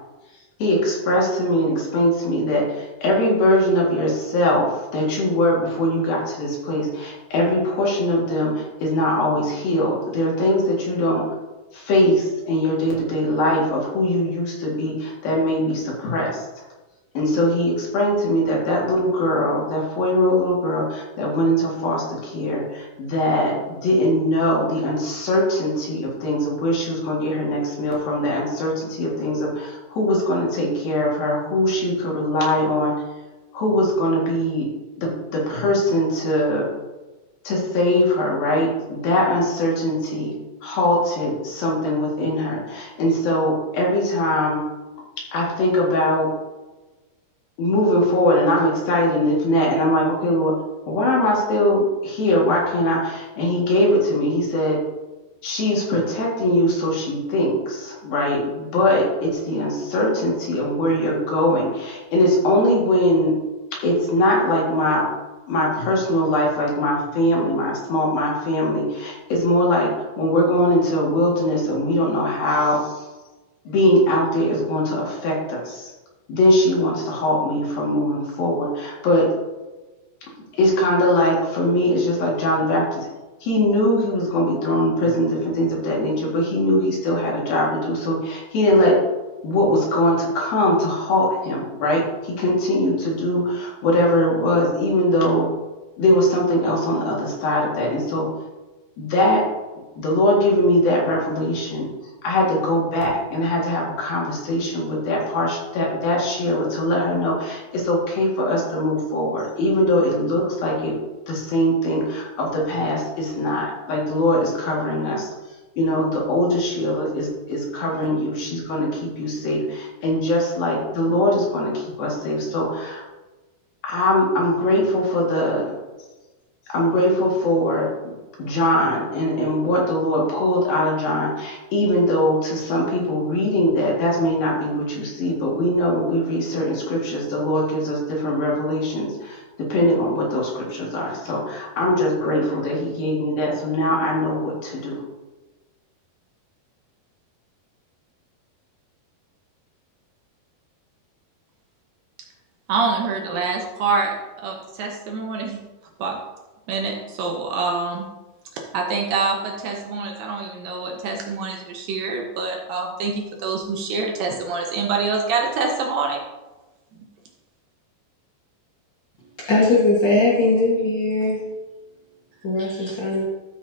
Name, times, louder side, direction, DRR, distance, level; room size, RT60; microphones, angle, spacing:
voice 1, 0.6-11.2 11.7-16.5 17.2-33.0 33.5-34.7 35.0-36.7 37.5-40.3 40.6-44.6 45.3-46.3 47.6-50.5 50.9-54.8 55.4-63.3 63.8-65.1 65.5-72.9 73.7-75.9 76.3-79.3 80.6-83.1 83.4-89.0 89.4-95.5 96.0-98.3 99.0-99.5 100.0-101.9 102.2-111.0 111.3-115.3 115.8-123.0 123.8-125.8 126.7-145.0, left 1 dB, 65° left, -3 dB, 3.6 m, -21 dB
voice 2, 152.7-155.6 156.0-156.2 156.7-158.1 158.5-166.2 167.0-167.1, right 4 dB, 70° right, 2 dB, 2.4 m, -25 dB
voice 3, 169.4-171.4 172.4-173.2, left 2 dB, 85° left, -5 dB, 1.0 m, -19 dB
13.5 x 6.8 x 2.7 m, 1.1 s
omnidirectional pair, 4.7 m